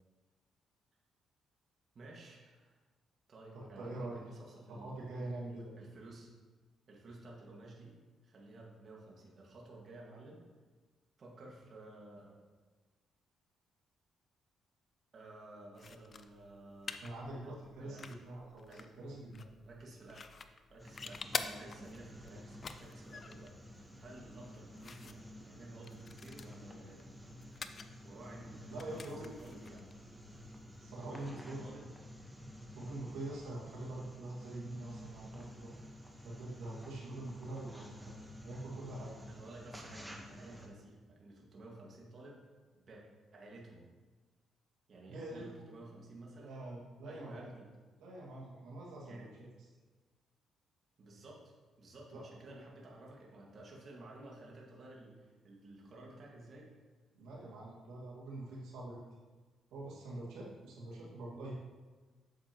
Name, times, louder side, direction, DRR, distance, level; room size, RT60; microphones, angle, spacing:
voice 1, 2.0-2.8 3.3-5.2 5.8-6.3 6.9-7.9 8.2-10.4 11.2-12.4 15.1-17.0 17.4-18.2 18.7-18.9 19.7-20.3 20.7-27.0 28.0-29.8 30.9-31.8 39.3-42.4 42.7-43.0 43.3-43.9 44.9-46.5 47.0-47.7 49.0-49.3 51.0-56.7, right 2 dB, 50° right, -3 dB, 1.8 m, -53 dB
voice 2, 3.5-4.2 4.7-5.7 17.0-19.5 28.7-29.3 30.8-31.6 32.7-35.7 36.2-38.2 38.4-39.2 45.1-45.7 46.4-47.5 48.0-49.5 52.1-52.6 57.1-59.0 59.7-61.5, right 2 dB, 90° right, -5 dB, 1.8 m, -45 dB
sound 1, 15.7-30.9, left 5 dB, 40° left, 0.4 m, -48 dB
sound 2, 20.8-40.7, equal, 5° right, 1.1 m, -52 dB
8.3 x 7.3 x 3.0 m, 1.3 s
cardioid pair, 90°, 0 cm